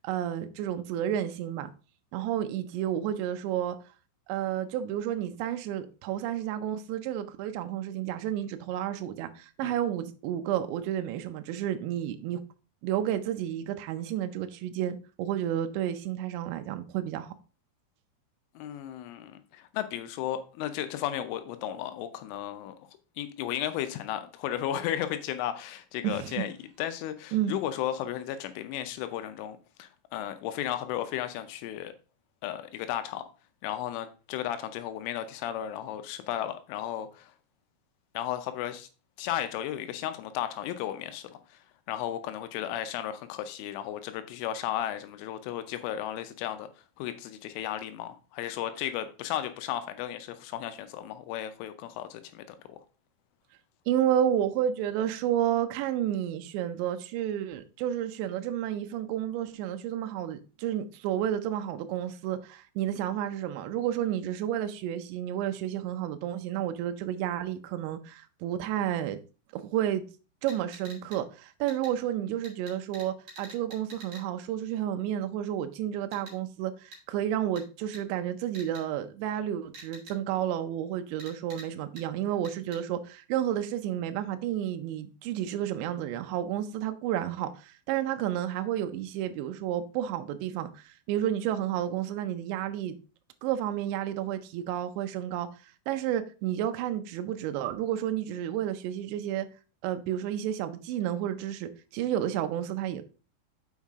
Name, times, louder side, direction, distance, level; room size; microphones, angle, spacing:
voice 1, 0.0-1.7 2.1-3.8 4.3-12.4 12.8-17.3 26.0-26.4 27.3-27.5 53.9-69.2 69.5-70.0 70.4-93.0 93.4-95.5 95.9-99.5 99.8-103.1, right 11 dB, 85° right, 2.6 m, -31 dB
voice 2, 18.6-22.9 23.2-26.5 26.8-31.9 32.4-33.2 33.6-37.3 38.1-38.9 39.2-46.7 47.0-52.8, left 11 dB, 80° left, 3.0 m, -34 dB
sound 1, 70.5-71.2 71.7-71.9 72.4-74.2 76.1-76.3 76.9-77.0 77.6-77.7 77.9-78.0 78.5-78.8 79.7-80.1 81.2-81.7 82.0-82.1 82.4-82.8, right 1 dB, 40° right, 3.5 m, -46 dB
7.3 x 5.7 x 3.6 m
omnidirectional pair, 5.9 m